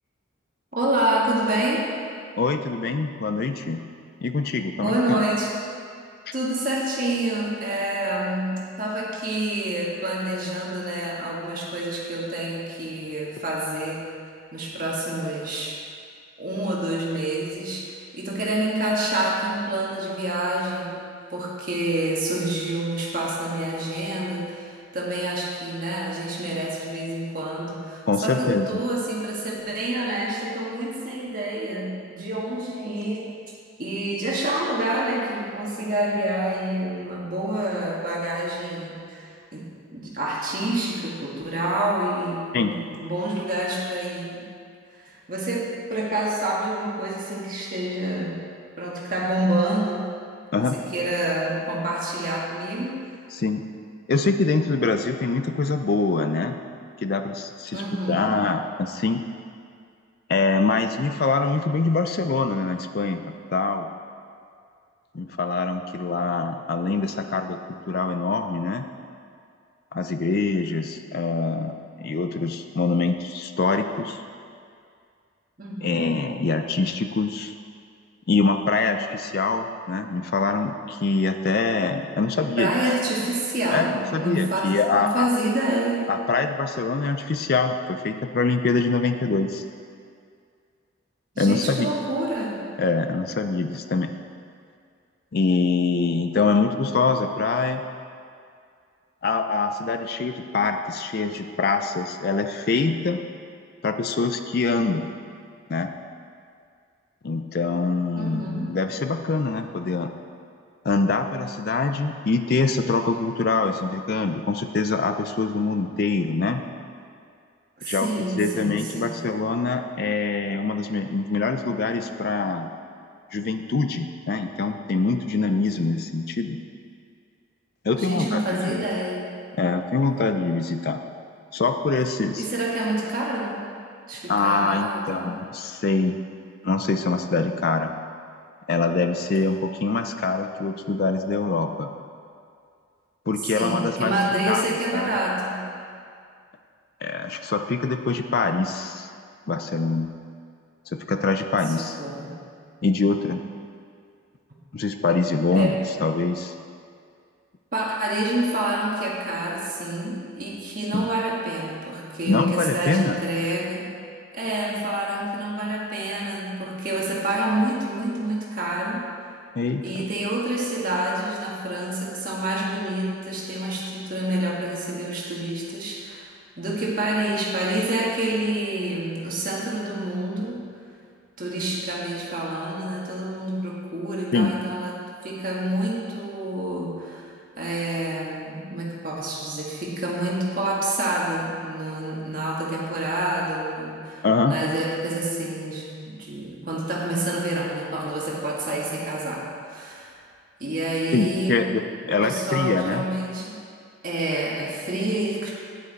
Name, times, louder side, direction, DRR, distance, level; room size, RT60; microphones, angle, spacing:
voice 1, 0.7-1.8 4.7-5.5 6.3-14.0 14.5-15.8 16.4-21.0 21.3-33.3 33.8-39.7 39.9-44.4 44.9-48.4 48.8-50.0 50.5-53.0 57.7-58.3 75.6-76.1 82.6-86.1 91.3-92.6 108.1-108.7 117.8-119.2 127.9-129.3 132.4-133.6 134.1-135.3 143.4-145.6 151.6-152.3 155.5-155.8 157.7-163.8 164.3-169.0 169.8-180.6 181.4-184.9 185.2-187.3 187.6-200.2 200.6-201.6 202.2-203.5 204.0-205.5, right 1 dB, 45° right, -4 dB, 1.6 m, -27 dB
voice 2, 2.4-3.8 4.2-5.2 6.3-6.4 28.1-28.8 42.5-42.7 50.5-50.8 53.3-53.6 54.1-56.5 57.0-57.8 58.1-59.2 60.3-63.2 63.5-63.9 65.1-68.8 69.9-71.7 72.0-74.2 75.8-77.5 78.3-82.7 83.7-85.3 86.1-89.6 91.4-91.9 92.8-94.1 95.3-97.8 99.2-103.2 103.8-105.1 105.7-105.9 107.2-110.1 110.8-116.6 117.9-122.7 123.3-126.6 127.8-128.9 129.6-131.0 131.5-132.5 134.3-136.2 136.6-137.9 138.7-141.9 143.3-144.2 144.5-144.6 144.9-145.1 147.0-149.1 149.5-150.1 150.9-152.0 152.8-153.4 154.7-155.7 156.0-156.5 160.9-161.1 162.3-163.2 169.6-170.0 184.3-184.5 194.2-194.6 201.1-203.0, left 4 dB, 50° left, 8 dB, 0.4 m, -24 dB
9.4 x 8.3 x 4.1 m, 2.2 s
head